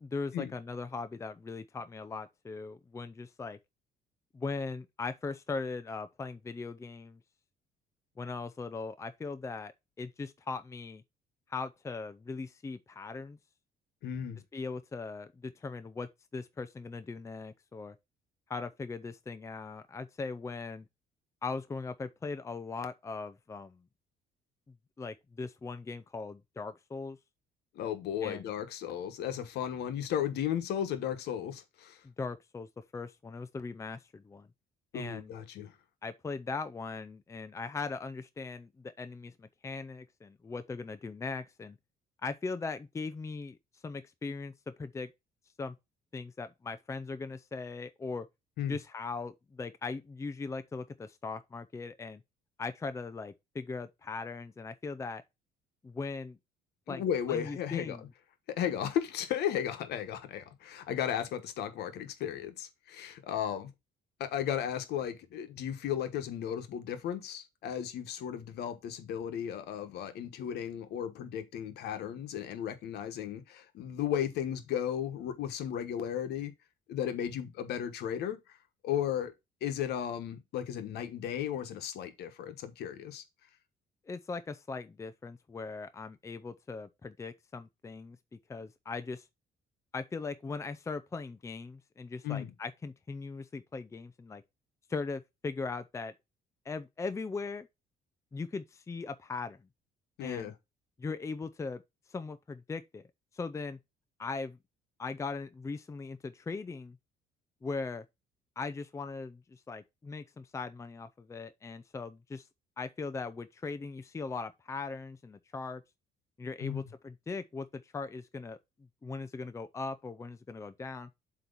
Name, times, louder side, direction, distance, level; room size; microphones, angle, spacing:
voice 1, 0.0-3.6 4.3-7.2 8.2-9.7 10.0-11.0 11.5-13.4 14.5-17.9 18.5-20.9 21.4-23.8 25.0-27.2 28.2-28.5 32.0-32.7 32.9-34.5 34.9-35.3 36.0-41.8 42.2-43.6 43.8-45.1 45.6-45.8 46.1-48.3 48.7-52.2 52.6-55.2 55.8-56.4 56.9-58.0 84.1-89.2 89.9-94.4 94.9-96.1 96.7-97.7 98.3-99.6 100.2-100.5 101.0-101.8 102.1-103.0 103.3-103.8 104.2-104.6 105.0-107.0 107.6-108.0 108.6-112.4 112.8-115.8 116.4-118.6 119.0-121.1, left 4 dB, 15° left, 0.5 m, -39 dB
voice 2, 14.0-14.4 27.7-32.0 34.9-35.7 48.6-48.8 56.9-58.0 58.5-63.7 64.2-76.5 76.9-78.4 78.8-79.3 79.6-83.2 92.2-92.5 100.2-100.5 116.6-116.9, left 9 dB, 75° left, 1.2 m, -35 dB
7.7 x 3.1 x 5.3 m
cardioid pair, 110°, 17 cm